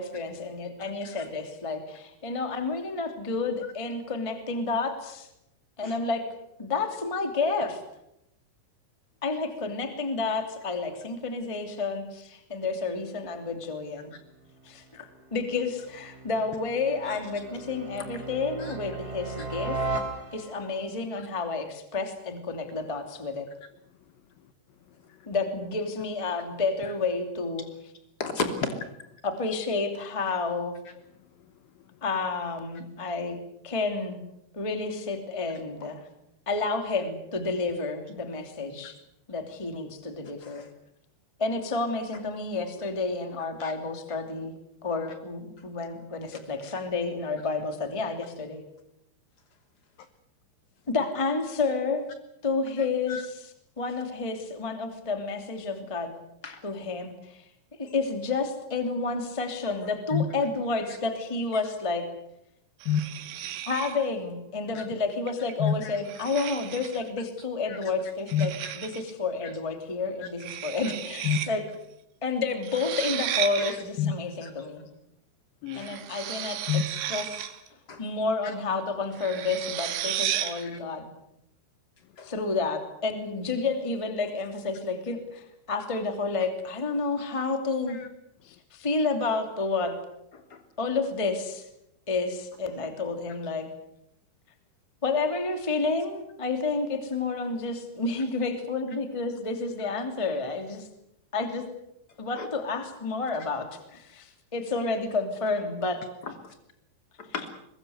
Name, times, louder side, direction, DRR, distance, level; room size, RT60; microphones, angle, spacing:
voice 1, 0.0-5.3 5.8-6.2 6.6-7.8 9.2-14.2 14.7-19.8 20.3-23.5 25.3-27.7 29.2-30.8 32.0-33.4 33.6-34.2 34.5-36.0 36.5-39.0 39.3-40.6 41.4-44.5 44.8-48.6 50.9-52.1 52.4-53.2 53.8-56.1 56.6-57.5 57.8-62.0 63.7-68.5 68.8-71.6 72.2-74.9 75.8-76.6 77.1-77.5 78.0-81.1 82.2-88.0 88.4-89.9 90.8-91.7 92.1-93.7 95.0-100.9 101.3-101.6 102.2-103.7 103.9-106.0, left 3 dB, 10° left, 6 dB, 1.6 m, -30 dB
sound 1, 14.3-20.7, right 2 dB, 20° right, 3.6 m, -37 dB
voice 2, 24.0-24.5 24.9-25.3 26.8-26.9 30.9-31.0 31.2-32.0 43.6-43.7 52.8-53.3 60.1-60.2 61.5-61.6 62.9-63.6 64.7-64.9 65.6-66.0 67.7-67.9 68.3-68.7 69.4-69.5 70.2-70.3 70.8-70.9 71.2-71.5 73.6-74.1 74.4-74.5 75.6-76.1 76.7-76.8 78.4-78.6 80.6-80.8 82.0-82.2 87.9-88.1 88.5-88.6, left 7 dB, 70° left, 10 dB, 2.2 m, -32 dB
voice 3, 28.2-28.7 35.8-35.9 40.4-40.7 45.6-45.7 46.6-46.7 56.4-56.6 64.7-64.8 75.7-75.8 76.2-76.3 77.9-78.0 82.2-82.3 90.3-90.6 102.1-102.5 106.2-106.3 107.2-107.5, left 4 dB, 25° left, 6 dB, 2.3 m, -34 dB
sound 2, 62.8-64.1 65.3-65.5 66.1-67.1 68.3-69.1 70.4-71.5 71.7-71.8 72.6-73.8 75.7-77.7 79.2-80.6, right 11 dB, 75° right, 3.8 m, -33 dB
23.5 x 21.5 x 8.0 m, 0.82 s
omnidirectional pair, 5.6 m